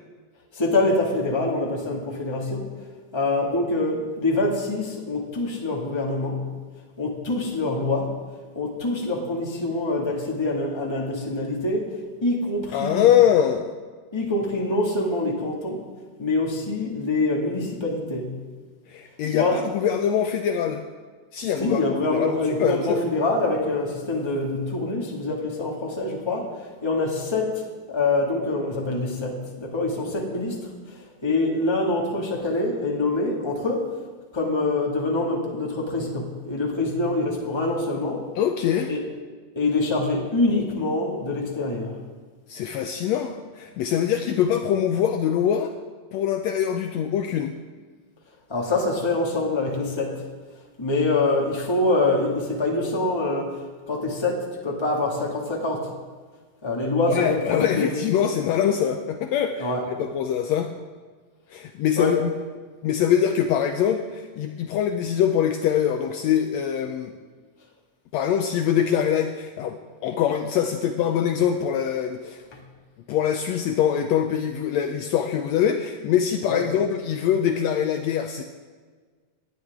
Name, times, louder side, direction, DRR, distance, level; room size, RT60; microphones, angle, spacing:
voice 1, 0.5-2.6 3.1-6.5 7.0-8.1 8.5-11.9 12.2-13.1 14.1-15.8 16.2-18.3 19.3-19.6 21.6-27.6 27.9-30.6 30.9-33.8 34.3-38.2 38.9-39.0 39.5-42.0 48.5-50.2 50.8-53.6 53.9-55.9 56.6-57.9 59.6-59.8 62.0-62.1 72.5-72.6 76.5-76.6, left 2 dB, 10° left, -2 dB, 1.4 m, -25 dB
voice 2, 12.7-13.7 18.9-20.8 21.3-23.0 38.4-38.9 42.5-45.7 46.1-47.5 57.1-60.7 61.5-62.3 62.8-67.1 68.1-72.4 73.1-78.4, left 9 dB, 85° left, 6 dB, 1.5 m, -23 dB
18.5 x 11.5 x 3.7 m, 1.5 s
omnidirectional pair, 3.8 m